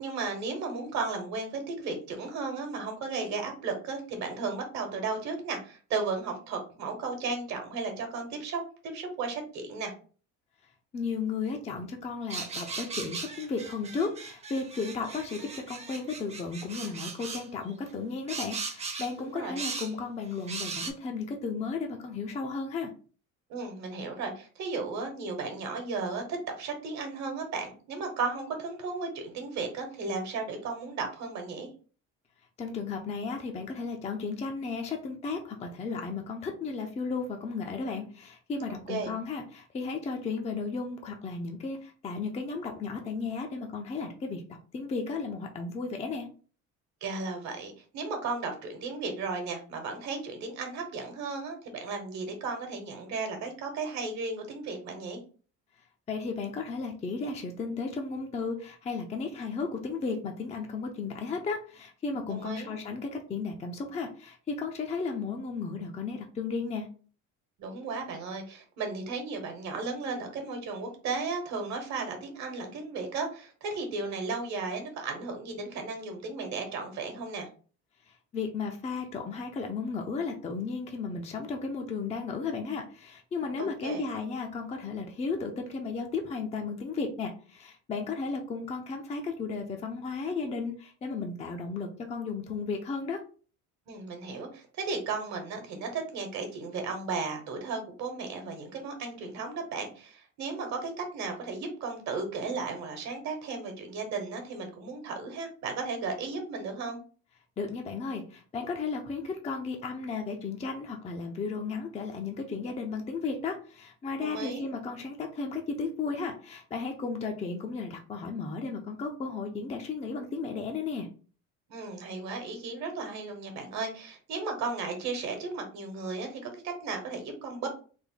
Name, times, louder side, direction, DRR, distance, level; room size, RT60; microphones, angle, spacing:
voice 1, 0.0-8.6 8.9-9.9 19.2-19.6 23.5-26.2 26.6-31.7 38.7-39.1 47.0-55.2 62.2-62.7 67.6-77.5 83.6-84.0 93.9-107.0 114.1-114.6 121.7-127.7, right 4 dB, 65° right, 4 dB, 1.2 m, -35 dB
voice 2, 10.9-22.9 32.6-46.3 56.1-66.9 78.1-93.2 107.6-121.1, left 4 dB, 20° left, 3 dB, 0.4 m, -34 dB
sound 1, 12.3-17.5 18.3-19.1 19.6-19.9 20.5-20.9, right 4 dB, 20° right, 0.6 m, -38 dB
3.4 x 2.1 x 3.6 m, 0.39 s
cardioid pair, 135°, 31 cm